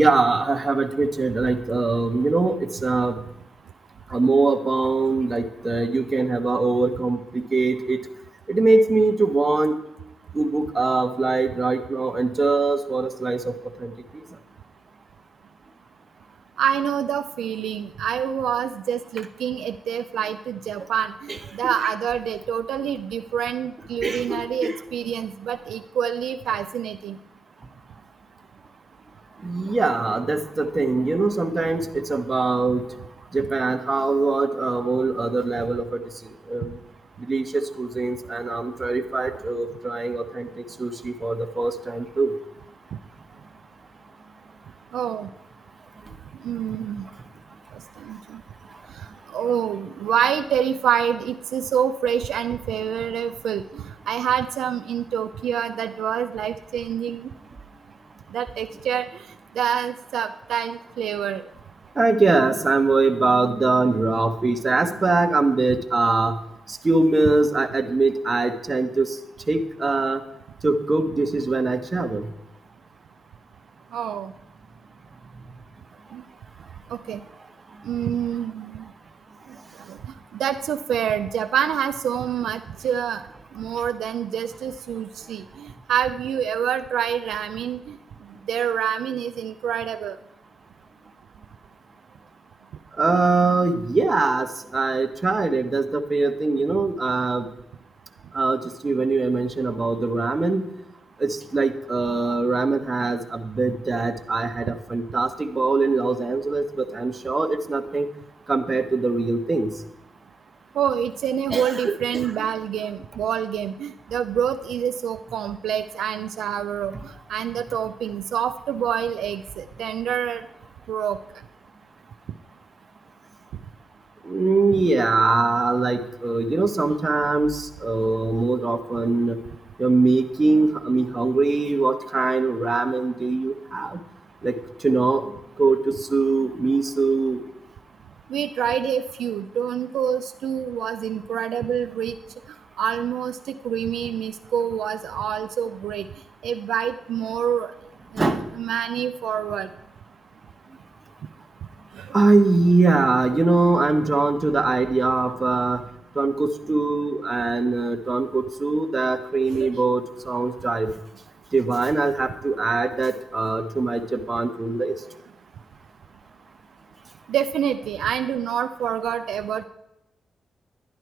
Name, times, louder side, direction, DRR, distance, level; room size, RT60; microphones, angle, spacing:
voice 1, 0.0-3.2 4.1-8.0 8.5-9.8 10.3-13.5 13.8-13.9 21.3-21.4 24.0-24.7 29.4-32.8 33.3-36.0 36.5-36.7 37.3-42.3 62.0-66.3 66.7-69.2 69.5-70.2 70.6-72.3 93.0-97.5 98.3-100.7 101.2-108.1 108.5-109.7 111.5-112.3 124.2-129.4 129.8-134.0 134.4-134.5 134.8-135.2 135.6-137.4 148.2-148.5 152.1-155.8 156.1-160.9 161.5-164.9, right 3 dB, 35° right, 7 dB, 1.2 m, -22 dB
voice 2, 16.6-27.2 44.9-45.3 46.4-47.1 47.7-48.4 49.3-57.3 58.3-59.2 59.5-61.4 73.9-74.3 76.1-76.2 76.9-77.2 77.8-78.9 79.9-80.0 80.3-83.2 83.5-88.0 88.5-90.2 110.8-120.4 120.9-121.2 138.3-142.2 142.8-146.1 146.4-147.7 148.1-149.7 151.9-152.2 159.5-159.7 167.3-169.6, right 9 dB, 90° right, 8 dB, 0.4 m, -26 dB
11.0 x 11.0 x 4.5 m, 0.86 s
cardioid pair, 70°, 0 cm